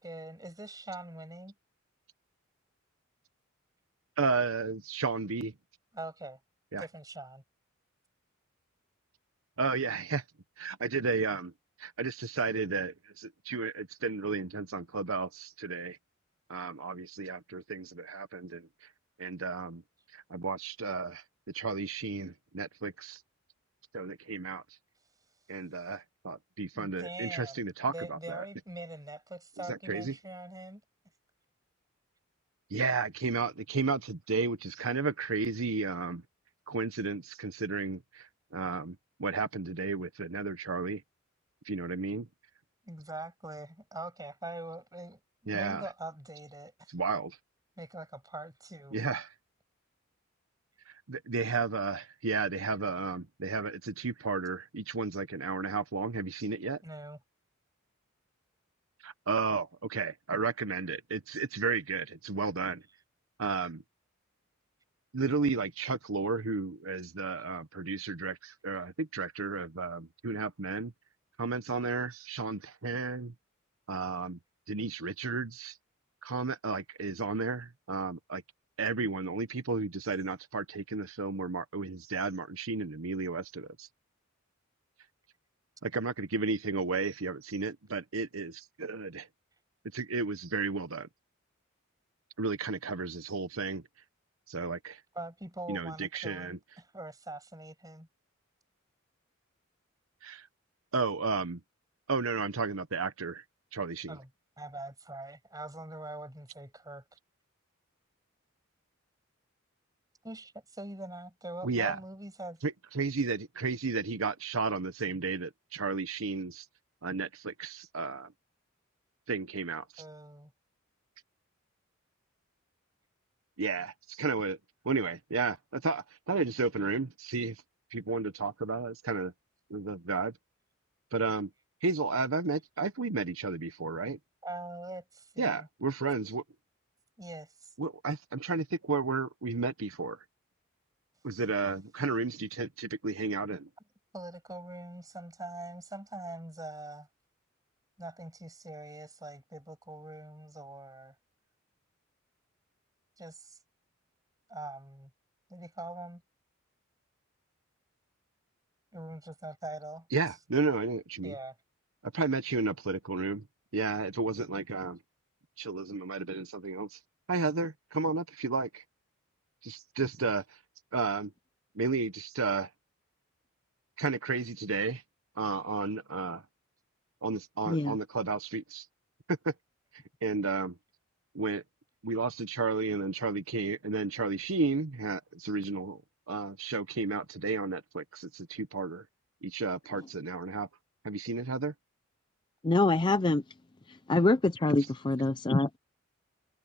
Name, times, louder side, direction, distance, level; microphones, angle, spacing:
voice 1, 0.0-1.5 5.9-6.4 6.8-7.4 26.7-27.6 27.9-30.8 42.8-46.9 47.8-49.0 56.8-57.2 95.1-98.1 104.1-104.3 104.6-107.0 110.2-112.6 120.0-120.5 134.4-135.7 137.2-137.7 144.1-147.1 148.0-151.1 153.2-153.6 154.5-155.1 155.5-156.2 158.9-160.1 161.2-161.5, right 2 dB, 15° right, 7.7 m, -43 dB
voice 2, 4.2-5.5 6.7-6.8 9.6-10.2 10.6-11.5 11.8-16.0 16.5-18.9 19.2-19.8 20.1-21.2 21.5-23.2 23.9-24.6 25.5-28.5 29.7-30.2 32.7-36.2 36.7-41.0 41.6-42.3 45.5-45.8 46.9-47.4 48.9-49.3 50.9-56.8 59.0-62.8 63.4-63.8 65.1-70.9 71.4-73.3 73.9-74.4 74.7-75.8 76.2-78.4 78.8-83.9 85.8-89.3 89.9-91.1 92.4-93.8 94.5-95.0 95.7-96.6 100.2-100.5 100.9-101.6 102.1-103.4 103.7-104.2 111.6-112.0 112.6-116.7 117.0-118.3 119.3-120.0 123.6-124.6 124.8-127.6 127.9-129.3 129.7-130.3 131.1-131.5 131.8-134.2 135.4-136.4 137.8-140.2 141.2-143.7 160.1-161.3 162.0-163.4 163.7-165.0 165.6-167.0 167.3-168.8 169.6-170.6 170.9-171.3 171.7-172.7 174.0-175.0 175.4-176.4 177.2-178.9 179.3-179.5 179.9-180.8 181.3-181.6 182.0-186.0 186.3-189.0 189.4-190.7 191.0-191.7, right 4 dB, 85° right, 1.0 m, -33 dB
voice 3, 192.6-193.4 194.1-195.8, left 2 dB, 20° left, 0.5 m, -25 dB
head